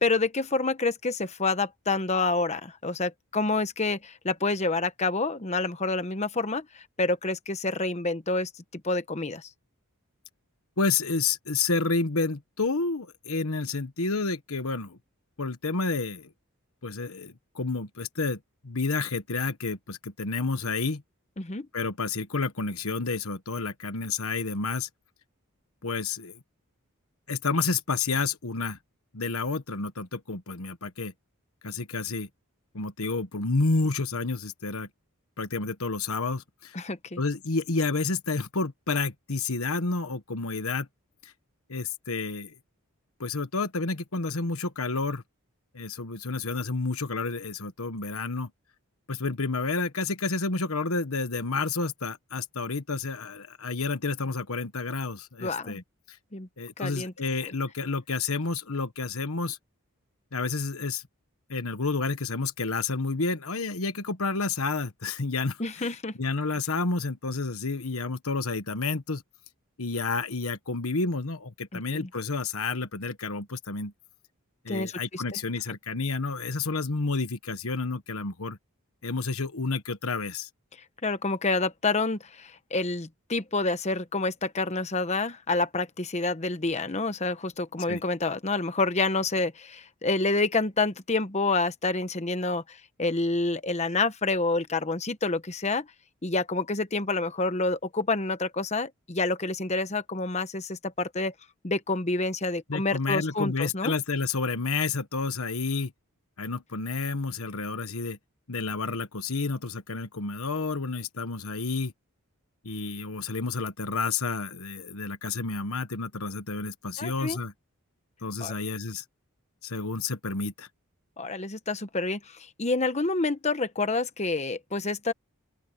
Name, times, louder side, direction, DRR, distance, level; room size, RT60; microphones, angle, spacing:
voice 1, 0.0-9.5 21.4-21.7 36.7-37.2 55.4-55.8 56.3-56.5 56.8-57.1 65.6-66.1 71.7-72.1 74.7-75.2 81.0-95.9 96.2-101.3 101.6-103.9 117.0-117.4 118.4-118.6 121.2-125.1, left 3 dB, 30° left, 1.0 m, -28 dB
voice 2, 10.8-15.0 15.4-16.3 16.8-21.0 21.7-24.9 25.8-26.4 27.3-28.8 29.1-31.1 31.6-32.3 32.7-34.9 35.4-36.7 37.2-40.9 41.7-42.6 43.2-45.2 45.7-48.5 49.1-55.8 56.1-56.2 56.6-59.6 60.3-61.0 61.5-69.2 69.8-73.9 74.6-78.6 79.0-80.5 87.9-88.0 102.7-105.9 106.4-108.2 108.5-111.9 112.6-117.5 118.2-119.0 119.6-120.7, left 3 dB, 70° left, 1.3 m, -30 dB
open air
head